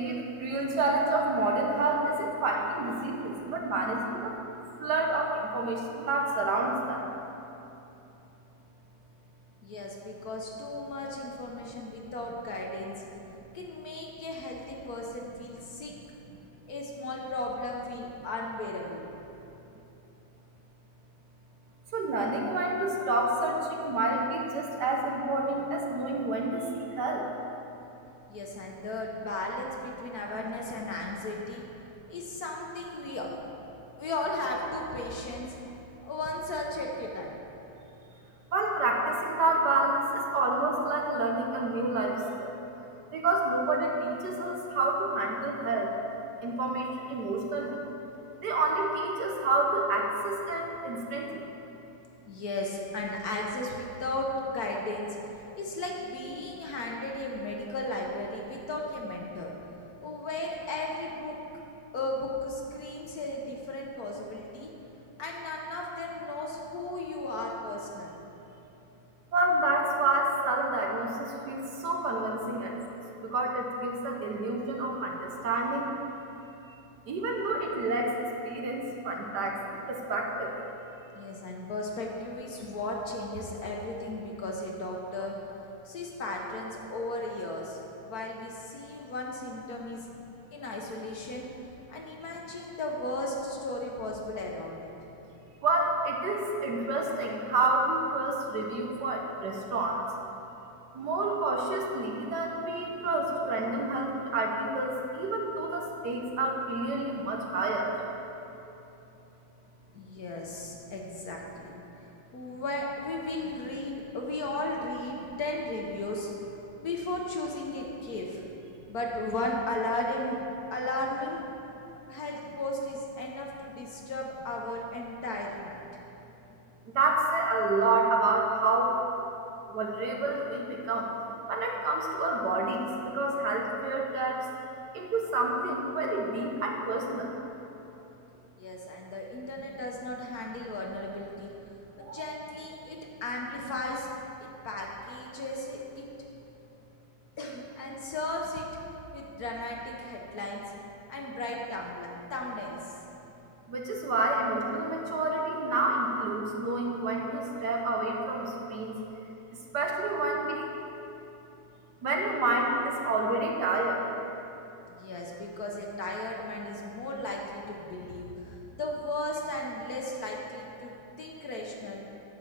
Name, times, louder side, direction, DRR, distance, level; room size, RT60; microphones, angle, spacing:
voice 1, 0.0-4.4 4.8-7.0 21.9-27.3 38.5-42.5 43.1-46.0 46.4-47.8 48.4-51.4 69.3-73.0 73.3-75.9 76.6-76.7 77.1-80.5 95.6-100.0 100.9-107.9 126.9-129.0 129.7-131.1 131.5-134.5 134.9-137.5 142.0-142.2 153.7-158.9 159.7-160.7 162.0-164.0, right 2 dB, 60° right, 1 dB, 1.5 m, -29 dB
voice 2, 9.6-12.9 13.5-15.9 16.7-19.1 28.3-31.7 32.1-33.3 34.0-35.6 36.0-37.4 52.3-55.1 55.6-59.5 60.0-61.4 61.9-64.7 65.2-68.3 81.1-85.3 85.8-87.8 88.0-90.1 90.5-91.5 91.9-94.9 109.9-111.8 112.3-116.3 116.8-118.4 118.9-120.4 120.7-121.4 122.1-125.8 138.6-141.5 142.0-144.1 144.4-146.1 147.4-148.6 149.1-150.6 151.1-152.8 164.9-172.0, left 2 dB, 55° left, 0 dB, 1.3 m, -35 dB
11.0 x 5.2 x 7.2 m, 3.0 s
omnidirectional pair, 2.1 m